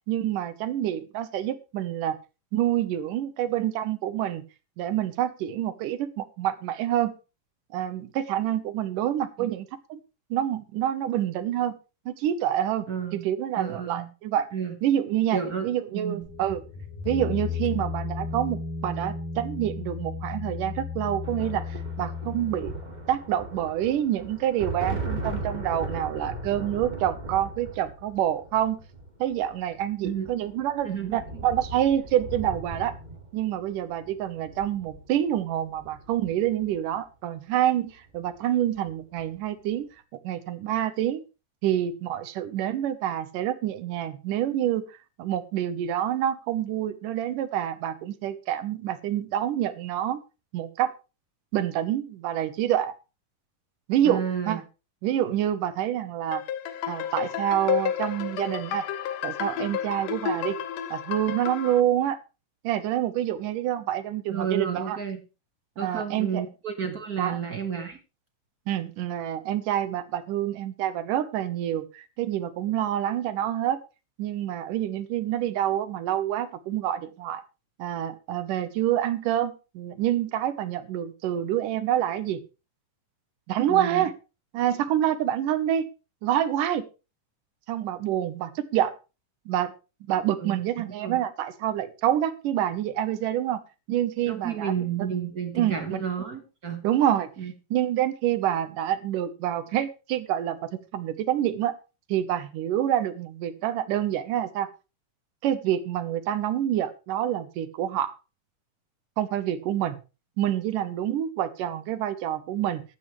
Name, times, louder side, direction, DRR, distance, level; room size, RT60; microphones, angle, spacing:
voice 1, 0.1-2.2 2.5-4.4 4.8-7.1 7.7-10.0 10.3-11.7 12.1-12.9 13.1-14.5 14.8-16.6 17.1-22.7 23.1-28.8 29.2-32.9 33.3-39.9 40.2-41.2 41.6-44.8 45.2-50.2 50.5-50.9 51.5-52.9 53.9-54.6 55.0-56.4 56.9-58.9 59.2-60.6 60.9-62.2 62.6-65.0 65.8-66.4 66.9-67.4 68.7-73.8 74.2-77.4 77.8-82.4 83.5-84.1 84.5-85.9 86.2-86.9 87.7-88.9 89.5-89.7 90.1-93.6 93.9-94.7 95.0-95.1 95.5-96.0 96.8-97.3 97.7-101.7 102.1-104.7 105.4-108.1 109.2-110.0 110.4-112.8, right 11 dB, 80° right, 12 dB, 2.7 m, -27 dB
voice 2, 12.9-13.3 13.5-14.1 14.5-14.7 15.3-16.3 30.0-30.3 30.8-31.2 54.0-54.6 64.3-65.2 65.8-68.0 83.7-84.1 90.4-91.2 94.3-96.8 97.4-97.5, right 7 dB, 55° right, 6 dB, 1.0 m, -31 dB
sound 1, 16.2-23.6, left 5 dB, 90° left, 4.4 m, -34 dB
sound 2, 21.2-37.0 38.1-38.4 38.7-39.4, right 2 dB, 15° right, 2.1 m, -38 dB
sound 3, 56.3-61.8, left 9 dB, 70° left, 1.8 m, -31 dB
15.0 x 10.5 x 3.3 m, 0.31 s
omnidirectional pair, 3.8 m